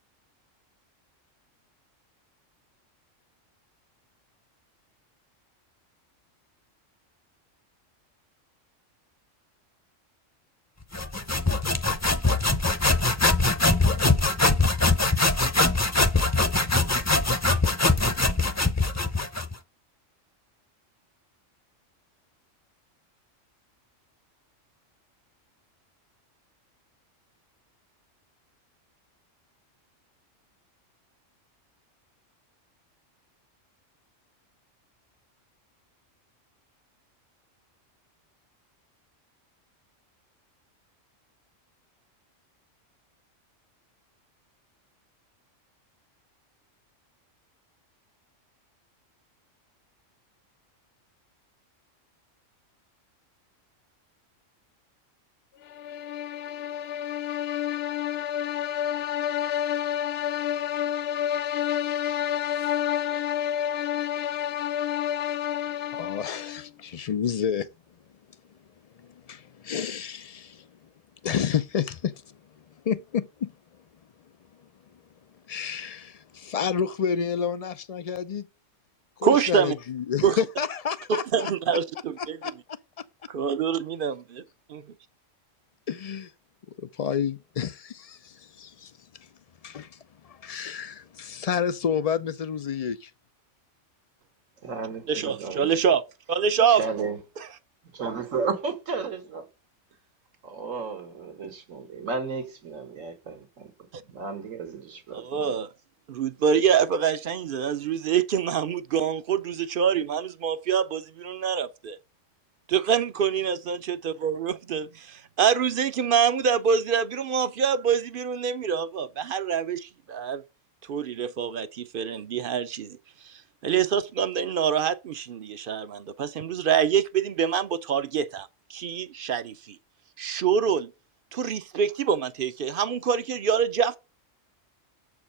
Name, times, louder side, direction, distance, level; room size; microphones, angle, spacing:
sound 1, 10.9-19.5, left 2 dB, 15° left, 0.6 m, -22 dB
sound 2, 55.7-66.7, left 10 dB, 60° left, 0.7 m, -29 dB
voice 1, 65.9-67.7 69.0-70.7 71.2-72.2 72.8-73.5 75.5-78.5 79.2-81.8 82.2-82.5 83.0-83.1 85.9-86.3 86.8-88.9 89.2-89.3 89.6-90.0 90.2-93.1, left 7 dB, 80° left, 0.3 m, -30 dB
voice 2, 79.2-79.7 80.2-80.4 81.1-82.4 83.3-84.4 84.7-84.9 95.1-96.8 105.1-105.7 106.1-112.0 112.7-120.4 120.8-123.0 123.2-129.8 130.2-130.9 131.3-134.0, right 7 dB, 55° right, 0.7 m, -25 dB
voice 3, 94.6-95.8 96.7-97.2 97.9-99.5 100.4-103.7 104.0-105.5, right 4 dB, 85° right, 1.8 m, -33 dB
7.2 x 4.8 x 5.4 m
omnidirectional pair, 1.3 m